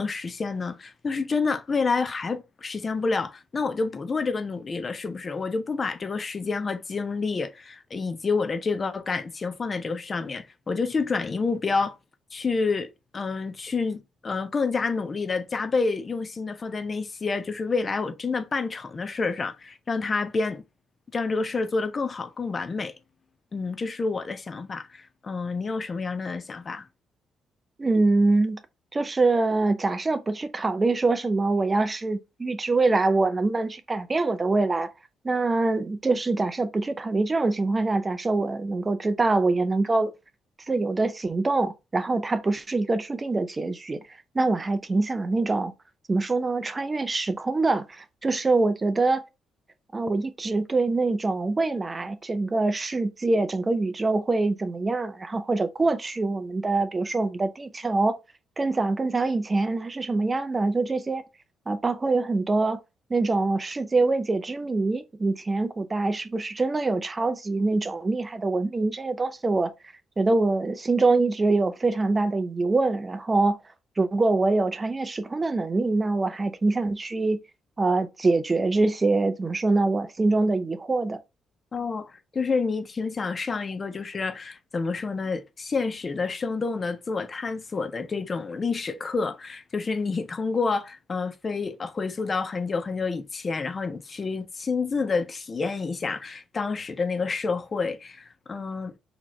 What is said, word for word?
实现呢？要是真的未来还实现不了，那我就不做这个努力了，是不是？我就不把这个时间和精力以及我的这个感情放在这个上面，我就去转移目标，去嗯去嗯更加努力的加倍用心的放在那些就是未来我真的办成的事上，让它变让这个事儿做得更好更完美。嗯，这是我的想法。嗯，你有什么样的想法？嗯，就是假设不去考虑说什么，我要是预知未来，我能不能去改变我的未来？那就是假设不去考虑这种情况下，假设我能够知道，我也能够自由的行动，然后它不是一个注定的结局，那我还挺想那种怎么说呢，穿越时空的。就是我觉得，呃，我一直对那种未来整个世界、整个宇宙会怎么样，然后或者过去我们的，比如说我们的地球更早更早以前它是什么样的，就这些，呃，包括有很多那种世界未解之谜，以前古代是不是真的有超级那种厉害的文明，这些东西我觉得我心中一直有非常大的疑问。然后如果我有穿越时空的能力，那我还挺想去呃解决这些怎么说呢，我心中的疑惑的。哦，就是你挺想上一个就是怎么说呢，现实的、生动的自我探索的这种历史课，就是你通过呃飞呃回溯到很久很久以前，然后你去亲自的体验一下当时的那个社会。嗯，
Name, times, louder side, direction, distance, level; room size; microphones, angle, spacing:
voice 1, 0.0-12.0 12.3-20.6 21.1-22.9 23.5-26.9 81.7-98.9, left 4 dB, 35° left, 0.5 m, -28 dB
voice 2, 27.8-28.6 28.9-34.9 35.2-40.1 40.7-44.0 44.3-45.7 46.1-49.2 49.9-58.1 58.6-61.2 61.7-62.8 63.1-69.7 70.2-73.6 74.0-77.4 77.8-81.2, right 3 dB, 25° right, 0.5 m, -24 dB
4.1 x 2.9 x 3.0 m
cardioid pair, 90°, 0 cm